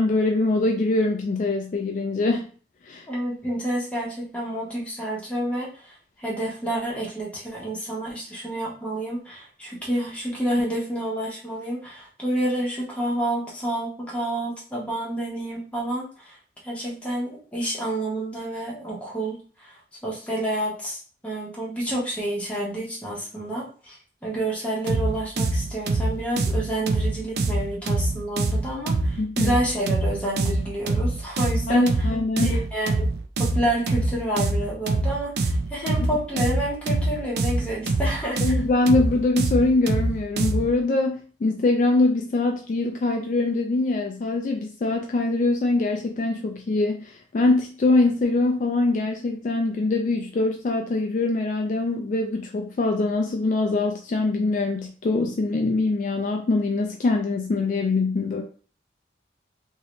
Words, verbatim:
Böyle bir moda giriyorum Pinterest'e girince. Evet, Pinterest gerçekten mod yükseltiyor ve hedefler ekletiyor insana. İşte şunu yapmalıyım, şu kilo, şu kilo hedefine ulaşmalıyım. Dur yarın şu kahvaltı, sağlıklı kahvaltıda ben deneyeyim falan. Gerçekten iş anlamında ve okul, sosyal hayat, e, bu birçok şeyi içerdiği için aslında e, görsellere ulaşmak istiyorum. Sen biraz özendiricilik mevcut aslında orada da ama güzel şeylere özendiriliyoruz. O yüzden Aynen. yani popüler kültür var biraz orada ama hem popüler hem kültürlü ne güzel işte. Ben de burada bir sorun görmüyorum. Bu arada Instagram'da bir saat reel kaydırıyorum dedin ya. Sadece bir saat kaydırıyorsan gerçekten çok iyi. Ben TikTok'a, Instagram'a falan gerçekten günde bir üç dört saat ayırıyorum herhalde ve bu çok fazla. Nasıl bunu azaltacağım bilmiyorum. TikTok'u silmeli miyim ya? Ne yapmalıyım? Nasıl kendini sınırlayabildin bu?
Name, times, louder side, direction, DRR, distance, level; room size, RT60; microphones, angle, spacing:
voice 1, 0.0-2.5 2.8-3.1 29.2-29.6 31.7-32.6 35.8-35.9 38.4-58.4, left 2 dB, 45° left, 3 dB, 0.3 m, -23 dB
voice 2, 3.1-5.8 6.2-16.4 16.6-24.0 24.2-32.1 32.4-33.1 33.4-38.5, right 1 dB, 5° left, -5 dB, 1.1 m, -29 dB
sound 1, 24.9-40.8, right 2 dB, 65° right, 0.4 m, -25 dB
2.8 x 2.8 x 3.1 m, 0.40 s
head